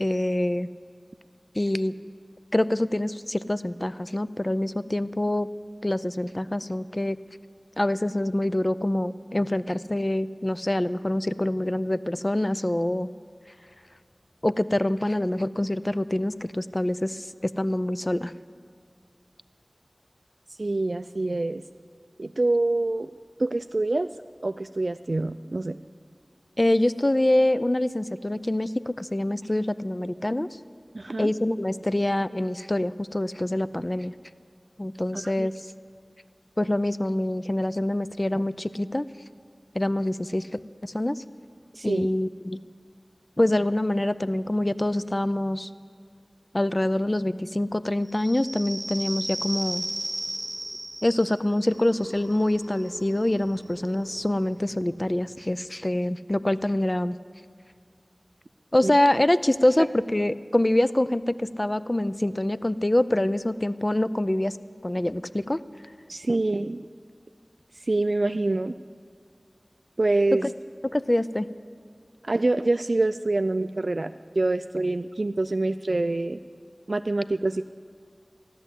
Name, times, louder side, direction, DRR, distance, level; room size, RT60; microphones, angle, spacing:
voice 1, 0.0-0.7 1.6-1.9 2.5-5.5 5.8-7.2 7.8-13.1 14.4-18.3 26.6-30.6 31.2-34.1 34.8-35.7 36.6-39.1 39.7-41.2 41.8-42.6 43.4-45.7 46.5-49.8 51.0-57.2 58.7-64.6 64.8-65.6 70.3-70.4 70.8-71.5, left 1 dB, 35° left, 15 dB, 0.4 m, -25 dB
voice 2, 20.6-21.6 22.2-23.1 23.4-24.1 24.4-25.8 30.9-31.3 35.1-35.5 41.7-42.1 58.8-58.9 66.1-66.9 67.7-68.8 70.0-70.5 72.2-76.4 76.9-77.6, right 2 dB, 65° right, 9 dB, 0.3 m, -26 dB
sound 1, 48.1-55.4, right 1 dB, 20° right, 0.8 m, -36 dB
14.0 x 12.0 x 8.2 m, 2.3 s
wide cardioid pair, 45°, 0 cm